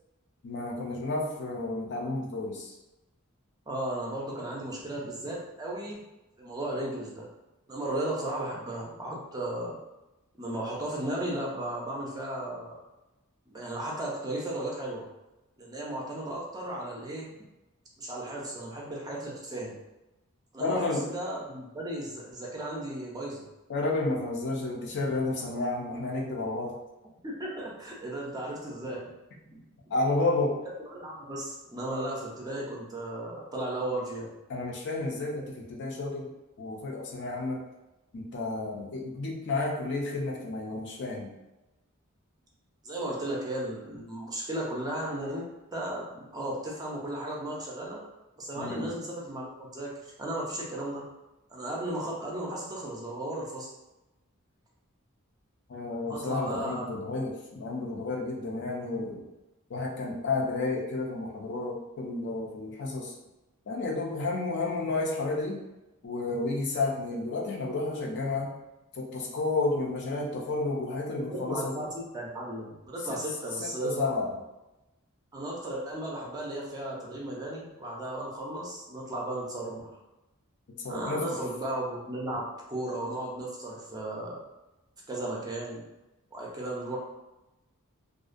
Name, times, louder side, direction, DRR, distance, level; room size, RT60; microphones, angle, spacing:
voice 1, 0.4-2.7 20.6-21.0 23.7-26.7 29.9-30.6 34.5-36.3 36.6-37.6 38.1-41.3 48.5-48.9 55.7-59.3 59.7-63.1 63.7-65.6 66.0-68.5 68.9-71.9 73.1-73.2 73.6-74.3 80.8-81.4, left 2 dB, 55° left, -1 dB, 0.4 m, -31 dB
voice 2, 3.7-6.0 6.4-7.3 7.7-9.8 10.4-12.7 13.5-15.0 15.6-17.3 18.0-19.8 20.5-23.4 27.2-29.1 29.5-29.6 30.9-34.3 42.8-45.5 45.7-48.0 48.4-51.0 51.5-53.7 56.1-56.8 71.3-74.1 75.3-79.9 80.9-84.4 85.1-85.8 86.3-87.0, right 1 dB, 20° right, -3 dB, 0.4 m, -35 dB
2.4 x 2.1 x 2.5 m, 0.98 s
head